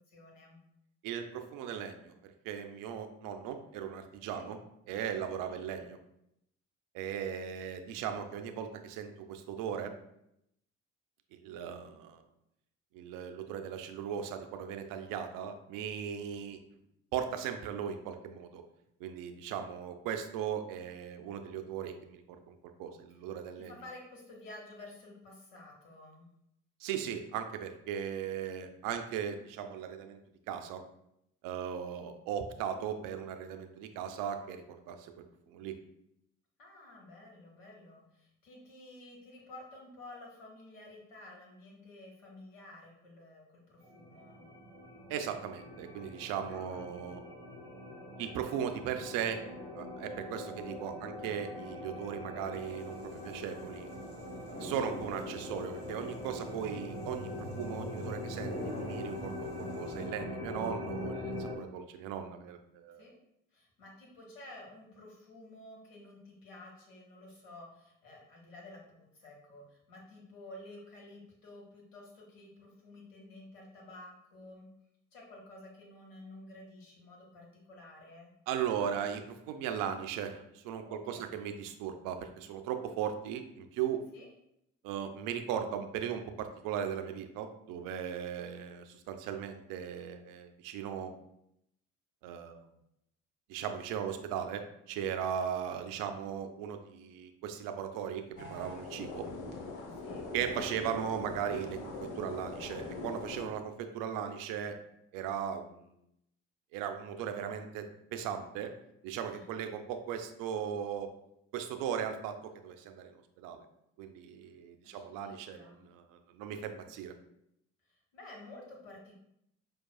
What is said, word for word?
Fusione. Il profumo del legno, perché mio nonno era un artigiano e lavorava il legno. E diciamo che ogni volta che sento questo odore, il il l'odore della cellulosa di quando viene tagliata, mi porta sempre a lui in qualche modo. Quindi diciamo questo è uno degli odori che mi ricorda un qualcosa, l'odore del Ti fa legno. fare questo viaggio verso il passato. Sì, sì, anche perché anche diciamo l'arredamento di casa, uhm, ho optato per un arredamento di casa che ricordasse quel profumo lì. Ah, bello, bello. Ti ti ti riporta un po' alla familiarità, all'ambiente familiare quel quel profumo? Esattamente, quindi diciamo il profumo di per sé, uhm, è per questo che dico anche gli odori magari non proprio piacevoli, sono un po' un accessorio, perché ogni cosa poi ogni profumo, ogni odore che senti mi ricorda un qualcosa, il legno mio nonno, il sapore dolce mia nonna per Sì. Ma tipo c'è un profumo che non ti piace, non lo so, ehm, al di là della puzza ecco, ma tipo l'eucalipto piuttosto che i profumi tendenti al tabacco, c'è qualcosa che non non gradisci in modo particolare? Allora, i profumi all'anice sono un qualcosa che mi disturba perché sono troppo forti, in più, Sì. uhm, mi ricorda un periodo un po' particolare della mia vita, dove sostanzialmente, ehm, vicino uhm, diciamo vicino all'ospedale c'era, diciamo, uno di questi laboratori che preparavano il cibo, Sì. che facevano magari le confetture all'anice e quando facevano la confettura all'anice era un era un odore veramente pesante, diciamo che collega un po' questo questo odore al fatto che dovessi andare in ospedale. Quindi diciamo l'anice non non mi fa impazzire. Beh, è molto parti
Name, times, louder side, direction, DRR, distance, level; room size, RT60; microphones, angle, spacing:
voice 1, 0.1-0.6 4.3-4.4 5.5-5.6 23.1-23.2 23.6-26.3 36.6-44.4 46.5-46.9 63.0-63.2 63.5-74.7 75.1-78.3 80.9-81.3 84.1-84.3 100.0-100.3 109.3-109.5 114.8-115.8 117.8-119.1, left 2 dB, 75° left, -2 dB, 1.0 m, -52 dB
voice 2, 1.0-4.6 4.9-6.0 6.9-9.9 11.3-12.2 12.9-16.6 17.1-18.6 19.0-23.7 26.8-30.2 30.5-30.8 31.4-35.1 35.5-35.8 45.1-47.2 48.2-49.4 49.8-53.9 54.6-63.0 78.5-84.0 84.8-91.1 92.2-92.7 93.5-94.6 94.9-99.2 100.3-104.8 105.1-105.7 106.7-107.9 108.1-108.7 109.0-111.1 111.5-112.4 112.6-113.6 114.0-117.1, right 8 dB, 55° right, 7 dB, 0.5 m, -38 dB
sound 1, 43.8-61.6, left 1 dB, 10° left, 1.2 m, -42 dB
sound 2, 52.5-60.1, equal, 25° left, 1.0 m, -47 dB
sound 3, 98.4-103.5, left 3 dB, 50° left, 0.8 m, -42 dB
5.5 x 2.3 x 2.2 m, 0.78 s
figure-of-eight pair, 50°, 40 cm